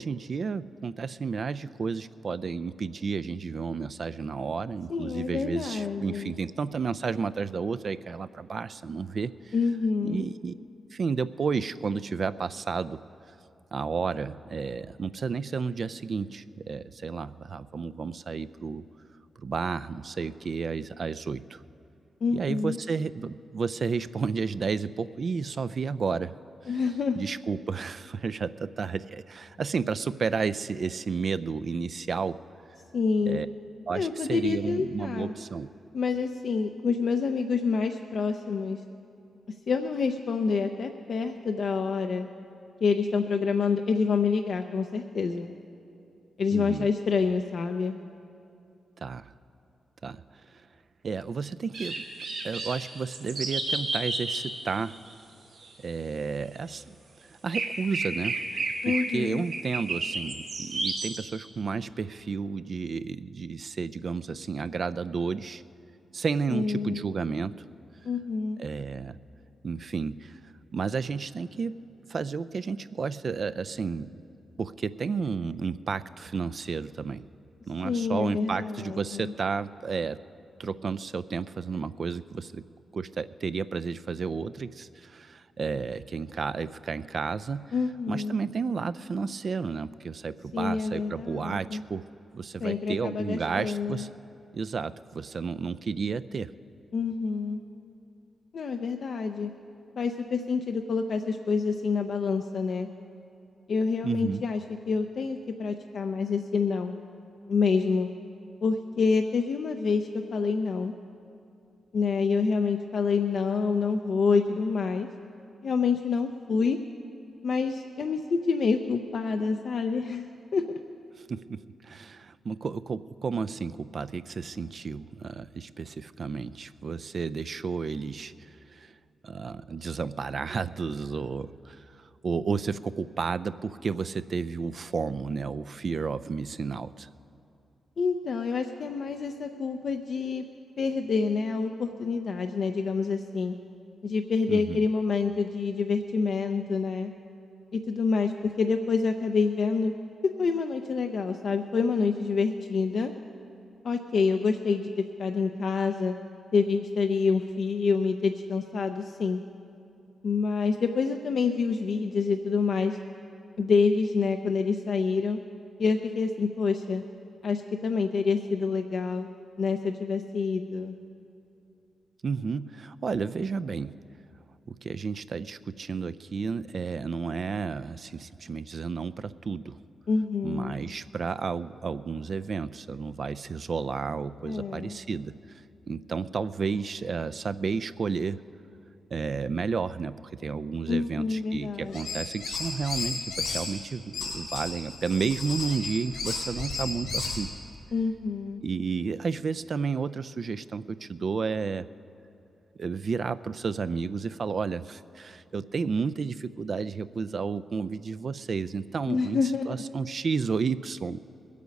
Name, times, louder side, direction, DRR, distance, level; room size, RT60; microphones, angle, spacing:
voice 1, 0.0-9.5 10.0-10.5 10.9-13.0 13.7-18.8 19.4-21.6 22.3-26.3 26.6-26.8 27.1-32.4 33.3-33.5 33.9-35.7 46.5-46.9 49.0-49.3 50.0-50.2 50.5-50.6 51.0-52.0 52.4-55.0 55.8-57.0 57.3-58.4 58.9-65.6 66.1-67.6 68.6-69.2 69.6-70.4 70.7-71.8 72.1-74.2 74.6-77.2 77.7-80.2 80.6-82.6 82.9-87.7 88.1-92.0 92.3-94.1 94.5-96.5 104.0-104.4 121.2-128.9 129.2-131.8 132.2-137.1 144.5-144.8 172.2-174.0 174.7-179.8 180.4-185.3 185.9-188.4 189.1-197.5 198.6-201.9 202.8-211.2, right 5 dB, 60° right, 13 dB, 0.4 m, -32 dB
voice 2, 4.9-6.3 9.5-10.3 22.2-22.8 26.7-27.2 32.9-33.4 33.9-35.3 35.9-38.8 39.7-42.3 42.8-45.5 46.4-48.0 58.8-59.4 66.5-67.0 68.0-68.6 77.8-79.3 87.7-88.4 90.5-91.8 92.6-94.1 96.9-97.6 98.5-99.5 100.0-102.9 103.7-104.6 104.9-106.9 107.5-108.1 108.6-110.9 111.9-115.1 115.6-116.8 117.4-120.8 138.0-140.5 140.8-143.6 144.0-147.1 147.7-149.9 150.4-153.1 153.8-156.1 156.5-159.4 160.2-163.0 163.6-165.4 165.8-167.0 167.4-169.3 169.6-170.9 180.1-180.7 184.4-185.0 190.9-192.0 197.9-198.6 209.1-209.7, left 5 dB, 65° left, 5 dB, 0.5 m, -27 dB
sound 1, 51.7-52.8 53.1-54.5 54.8-55.1 55.6-55.7 57.5-59.1 59.5-61.2, right 3 dB, 80° right, 3.0 m, -31 dB
sound 2, 191.9-193.7 194.1-197.4, left 3 dB, 85° left, 3.1 m, -33 dB
21.5 x 8.4 x 5.2 m, 2.6 s
supercardioid pair, 45°, 0 cm